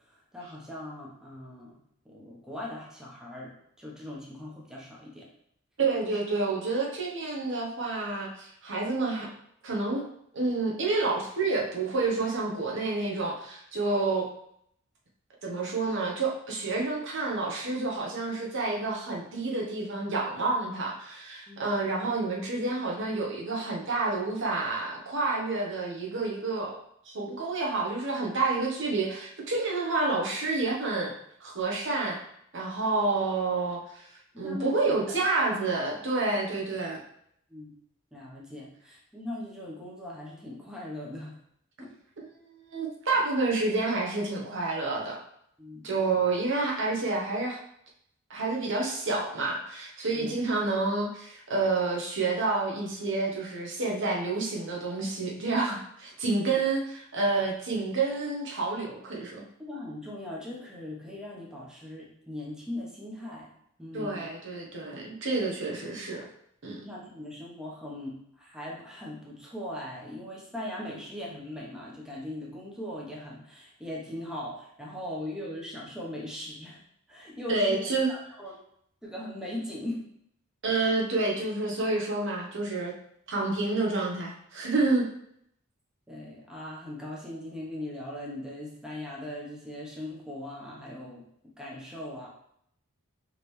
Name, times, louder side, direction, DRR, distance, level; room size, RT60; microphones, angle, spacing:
voice 1, 0.1-1.7 2.0-5.3 6.1-6.2 21.5-21.6 34.4-35.0 37.5-37.7 38.1-41.4 41.8-41.9 45.6-45.9 50.1-50.4 56.5-56.6 59.6-63.5 63.8-64.2 66.8-76.8 77.1-78.5 79.0-80.0 86.1-91.2 91.6-92.3, left 1 dB, 5° right, -5 dB, 0.9 m, -39 dB
voice 2, 5.8-9.3 9.6-10.0 10.3-14.3 15.4-26.8 27.0-31.1 31.4-32.2 32.5-34.1 34.4-37.0 42.2-45.2 45.8-47.6 48.3-59.4 63.9-66.2 66.6-66.8 77.5-78.1 80.6-82.9 83.3-85.1, right 3 dB, 60° right, -2 dB, 1.0 m, -29 dB
5.0 x 3.3 x 3.2 m, 0.71 s
head